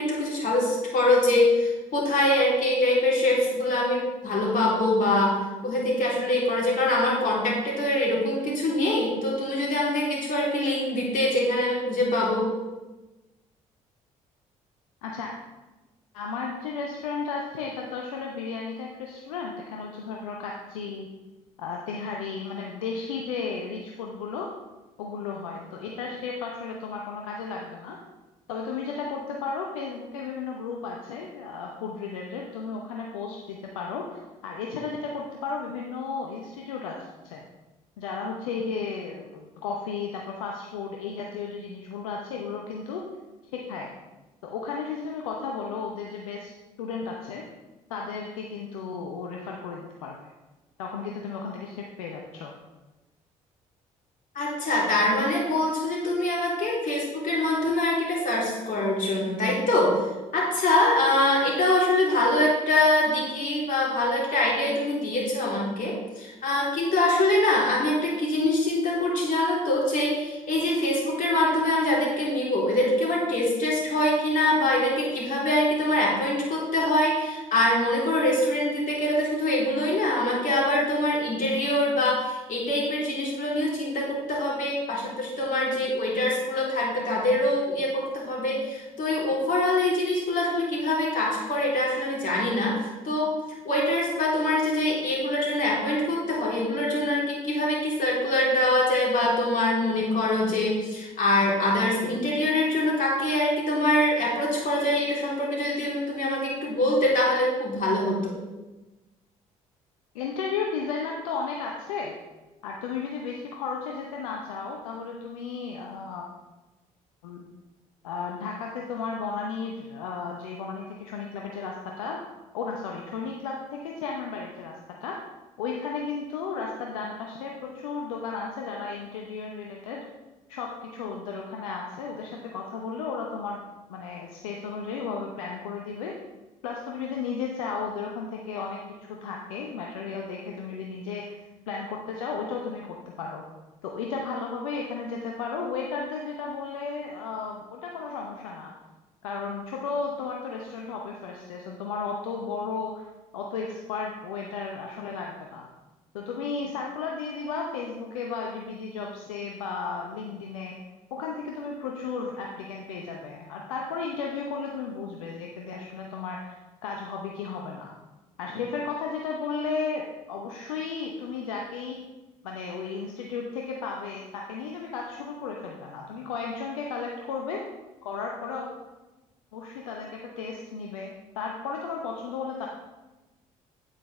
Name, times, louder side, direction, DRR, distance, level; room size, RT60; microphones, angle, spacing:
voice 1, 0.0-5.4 5.6-12.5 54.3-60.0 60.3-93.3 93.6-108.3, left 1 dB, 50° left, -3 dB, 3.3 m, -24 dB
voice 2, 15.0-15.3 16.1-21.1 21.6-24.5 25.0-28.0 28.5-37.4 38.0-43.0 43.5-43.9 44.4-46.5 46.8-47.4 47.9-50.2 50.8-52.5 110.1-112.1 112.6-116.3 117.2-117.4 118.0-122.2 122.5-125.2 125.6-130.0 130.5-133.6 133.9-136.1 136.6-143.4 143.8-148.7 149.2-153.1 153.3-155.7 156.1-160.7 161.1-166.5 166.8-167.9 168.4-172.0 172.4-177.6 178.0-178.7 179.5-182.7, left 5 dB, 80° left, 0 dB, 0.8 m, -34 dB
9.0 x 8.5 x 3.2 m, 1.1 s
figure-of-eight pair, 45°, 18 cm